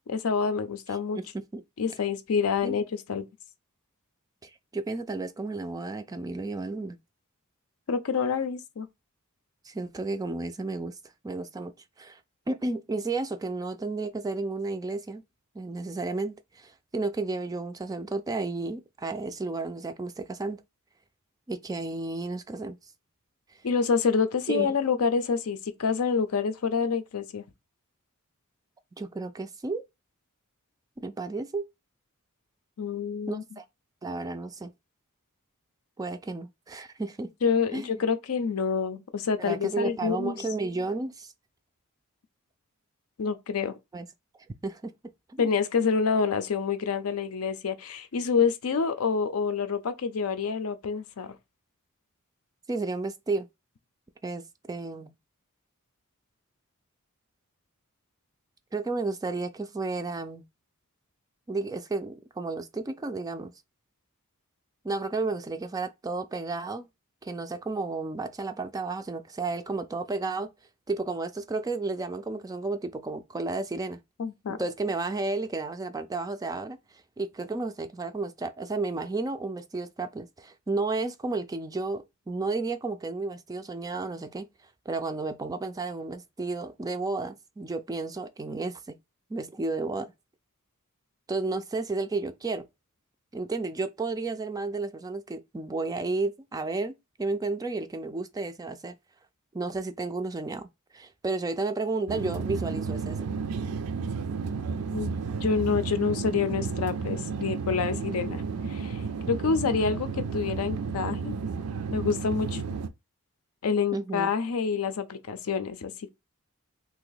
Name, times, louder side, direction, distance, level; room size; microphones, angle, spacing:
voice 1, 0.1-1.2 1.8-3.3 7.9-8.9 23.6-27.4 32.8-33.4 37.4-40.3 43.2-43.8 45.4-51.4 74.2-74.6 104.9-105.1 105.4-108.4 108.7-111.3 111.9-112.7 113.6-116.1, left 5 dB, 70° left, 0.5 m, -27 dB
voice 2, 1.2-1.6 2.6-2.8 4.4-7.0 9.6-11.0 11.2-11.7 12.0-12.2 12.5-15.2 15.5-20.6 21.5-22.8 24.5-24.7 29.0-29.8 31.0-31.6 33.3-33.6 34.0-34.7 36.0-37.3 37.7-37.9 39.4-41.3 43.9-44.1 44.6-44.9 45.3-45.4 52.7-53.5 54.2-55.1 58.7-60.4 61.5-63.5 64.8-66.9 67.2-70.5 70.9-74.0 74.6-76.8 77.2-84.5 84.9-88.9 89.3-90.1 91.3-92.7 93.3-98.9 99.5-100.7 100.9-103.3 113.9-114.3, right 3 dB, 15° right, 0.3 m, -32 dB
aviao decolagem, 102.1-112.9, right 5 dB, 85° right, 0.4 m, -32 dB
2.9 x 2.6 x 3.9 m
head